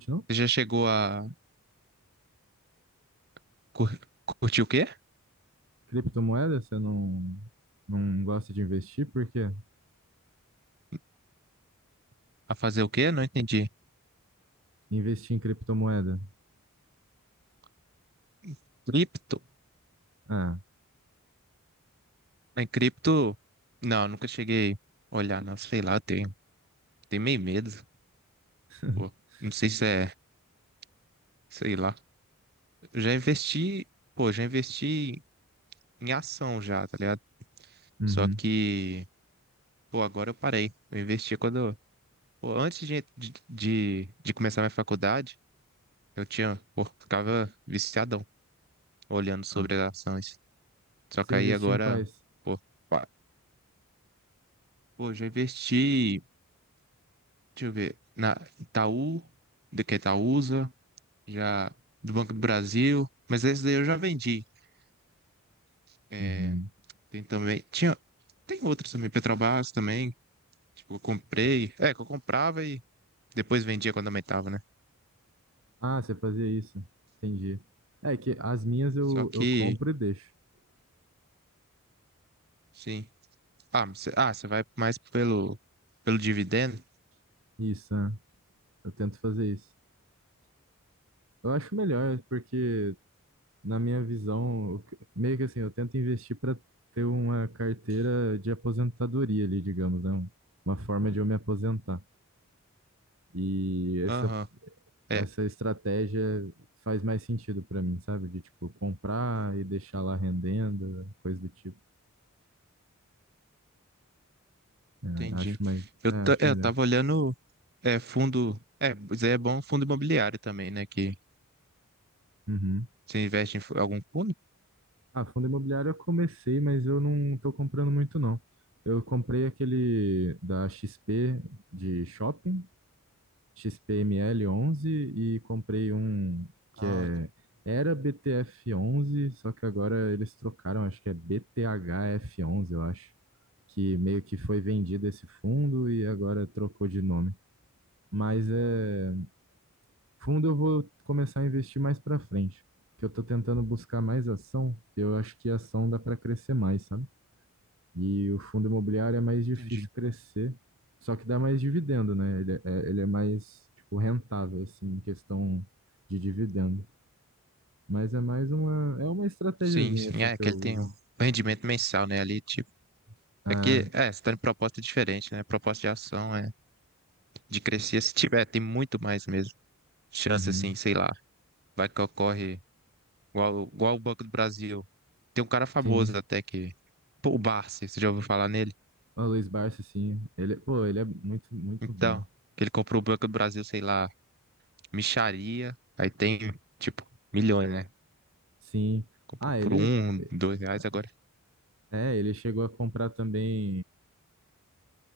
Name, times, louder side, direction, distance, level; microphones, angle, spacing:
voice 1, 0.3-1.3 3.7-4.0 4.4-4.9 12.6-13.7 18.4-18.6 18.9-19.4 22.6-23.4 23.8-24.8 25.1-26.3 27.1-27.8 29.0-29.1 29.4-30.1 31.5-32.0 32.9-33.8 34.2-35.2 36.0-37.2 38.1-39.0 39.9-41.8 42.4-45.3 46.2-48.2 49.1-50.3 51.1-52.0 52.5-52.6 52.9-53.1 55.0-56.2 57.6-58.5 58.7-59.2 59.7-60.7 61.3-61.7 62.0-64.4 66.1-66.6 67.1-68.0 68.5-70.1 70.9-72.8 73.4-74.6 79.1-79.8 82.8-83.1 83.7-85.6 86.1-86.8 104.1-104.5 105.1-105.2 115.2-115.6 116.0-117.3 117.8-121.1 123.1-124.3 136.8-137.1 159.6-159.9 169.7-170.9 171.2-172.6 173.6-176.5 177.5-179.5 180.1-181.1 181.8-182.6 183.3-184.8 185.4-186.7 187.2-188.7 191.8-192.2 192.6-194.1 194.9-196.9 197.3-197.9 199.7-201.1, right 2 dB, 45° right, 4.6 m, -28 dB
voice 2, 5.9-7.5 7.9-9.6 14.9-16.3 20.3-20.6 28.7-29.5 38.0-38.4 49.5-49.7 51.3-52.1 66.2-66.7 75.8-76.8 77.2-77.6 78.0-80.3 87.6-88.2 88.8-89.7 91.4-93.0 93.6-94.8 95.2-96.6 97.0-100.3 100.7-102.0 103.3-104.3 105.1-106.5 106.9-111.7 115.0-115.8 116.1-116.7 122.5-122.9 125.1-128.4 128.9-132.7 133.6-137.3 137.7-143.1 143.7-147.4 148.1-149.3 150.2-152.6 153.0-157.1 157.9-160.6 161.0-163.7 163.9-165.7 166.1-166.9 167.9-170.9 173.4-173.9 180.3-180.7 185.8-186.1 189.2-192.2 198.6-199.0 199.4-199.9 200.2-200.3 201.9-203.8, right 1 dB, 70° right, 4.6 m, -30 dB
head